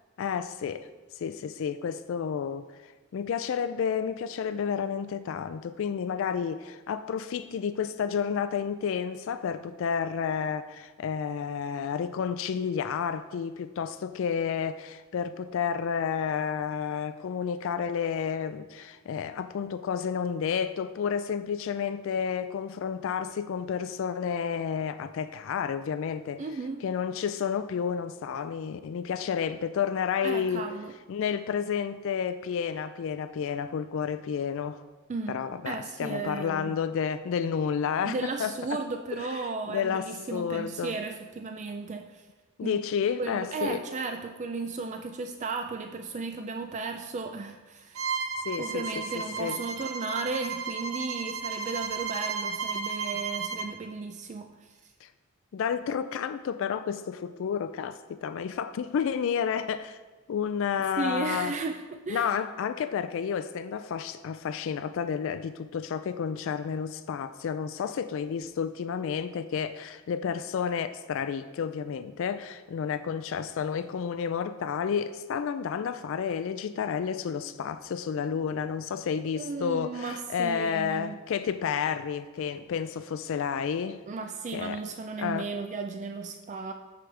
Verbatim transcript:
Eh sì, sì, sì, sì, questo mi piacerebbe, mi piacerebbe veramente tanto. Quindi magari approfitti di questa giornata intensa per poter eh, riconciliarti piuttosto che per poter eh, comunicare le eh, appunto cose non dette, oppure semplicemente confrontarsi con persone a te care, ovviamente che Mhm. non ci sono più, non so, mi, mi piacerebbe, Eh, tornerai cavolo. nel presente piena, piena, piena, col cuore pieno. Però Mm. Eh vabbè, sì, stiamo è parlando de- del nulla, dell'assurdo, però eh? è un bellissimo pensiero Dell'assurdo. effettivamente. Mm, Dici? Eh quello, eh, sì, certo, quello insomma che c'è stato, le persone che abbiamo perso, eh, sì, sì, sì, ovviamente sì, non possono sì. tornare, e quindi sarebbe davvero bello, sarebbe, sarebbe bellissimo. D'altro canto, però, questo futuro, caspita, mi hai fatto venire un... Sì. eh, No, an- anche perché io, essendo affasc- affascinata del- di tutto ciò che concerne lo spazio, non so se tu hai visto ultimamente che le persone straricche, ovviamente, non è concesso a noi comuni mortali, stanno andando a fare le gitarelle sullo spazio, sulla Luna. Non so se hai visto Mm, ma eh, sì. Katy Perry, che penso fosse lei. Ma sì, ma non Che, sono nemmeno eh, viaggi nello spa.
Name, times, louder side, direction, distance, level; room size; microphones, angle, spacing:
voice 1, 0.2-0.9 1.1-26.4 26.8-30.7 31.1-34.8 35.3-38.8 39.2-39.4 39.7-41.0 42.6-43.8 48.5-48.8 49.1-49.6 55.0-55.1 55.5-60.0 60.3-61.5 62.1-84.0 84.5-84.8 85.2-85.5, left 7 dB, 65° left, 0.3 m, -31 dB
voice 2, 26.4-26.8 30.2-30.9 35.1-36.8 38.0-42.2 42.6-42.8 43.2-48.0 48.6-54.5 61.0-62.3 79.4-81.2 84.1-86.7, right 3 dB, 35° right, 0.4 m, -35 dB
Bowed string instrument, 48.0-53.7, right 5 dB, 80° right, 0.7 m, -34 dB
14.0 x 5.0 x 3.3 m
head